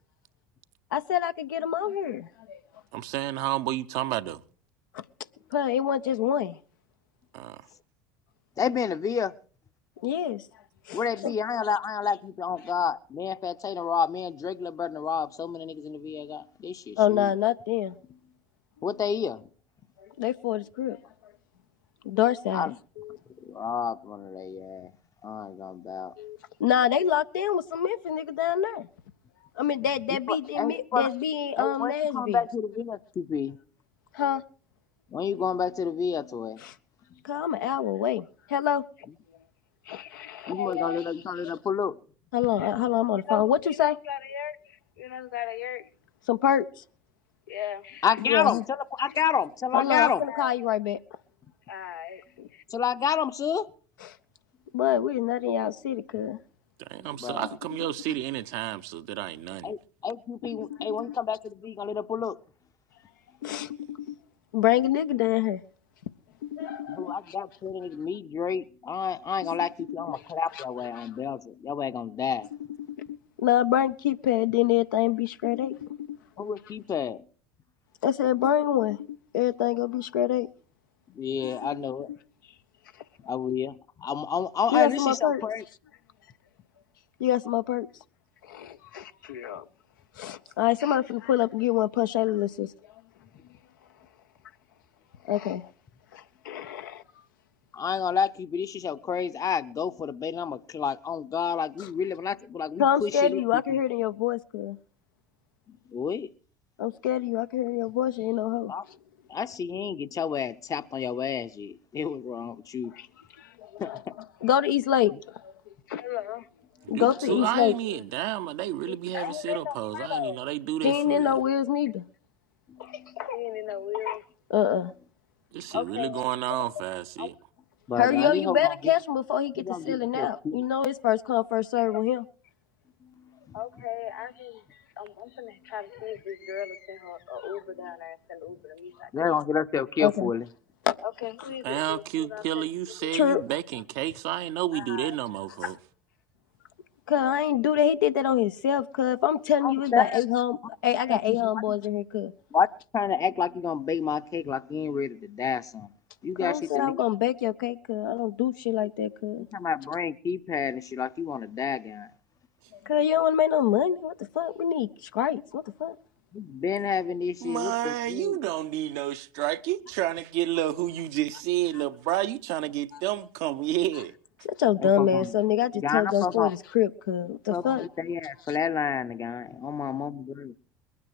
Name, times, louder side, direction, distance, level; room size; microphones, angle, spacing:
voice 1, 0.9-2.6 4.9-5.0 5.5-6.6 10.0-10.4 10.9-11.3 17.0-17.9 20.2-21.0 22.0-23.2 26.2-28.9 29.6-32.4 34.1-34.4 36.6-36.7 37.2-38.8 39.9-41.0 42.3-44.6 45.0-45.8 46.3-46.7 47.5-48.6 49.7-51.0 51.7-52.5 54.0-54.1 54.7-56.4 63.4-64.1 64.5-65.6 66.4-67.2 70.1-70.2 71.0-71.1 72.9-73.1 73.4-76.2 78.0-79.1 79.3-80.5 81.4-81.6 84.7-85.4 87.2-87.9 88.5-89.6 90.2-92.7 95.2-95.6 96.1-97.0 102.8-104.8 106.8-108.7 112.9-113.0 113.4-114.0 114.4-115.5 115.9-116.4 116.9-117.8 118.9-120.4 120.8-122.0 122.8-124.2 124.5-124.9 125.7-126.2 127.2-127.3 128.0-132.3 133.5-134.6 135.0-139.1 140.0-140.3 140.9-142.0 142.3-142.6 143.1-143.4 144.7-145.1 145.6-145.7 147.1-152.3 156.4-159.5 162.9-165.9 174.4-177.9, left 11 dB, 70° left, 0.6 m, -26 dB
voice 2, 2.9-4.4 7.3-7.6 56.8-59.7 116.8-121.3 125.5-127.4 141.6-145.8 167.4-174.1, right 14 dB, 60° right, 0.7 m, -30 dB
voice 3, 8.6-9.3 10.9-17.3 18.8-19.5 22.5-22.7 23.4-24.9 25.2-26.1 30.3-31.1 31.6-33.6 35.1-36.6 40.5-42.0 48.0-50.2 52.7-53.7 57.2-57.6 59.6-62.4 66.9-72.5 76.4-77.2 81.1-82.1 83.3-85.6 97.7-103.4 105.7-106.3 108.7-108.8 109.3-112.9 113.8-114.2 122.7-123.1 127.9-128.8 129.6-130.6 133.8-133.9 137.8-137.9 139.1-140.5 149.6-150.2 151.1-151.8 152.5-152.7 152.9-155.9 156.2-157.0 159.4-162.1 166.3-168.4 174.8-175.3 175.7-176.5 177.5-180.5, left 7 dB, 30° left, 0.7 m, -30 dB
21.5 x 9.5 x 4.8 m
figure-of-eight pair, 70°, 11 cm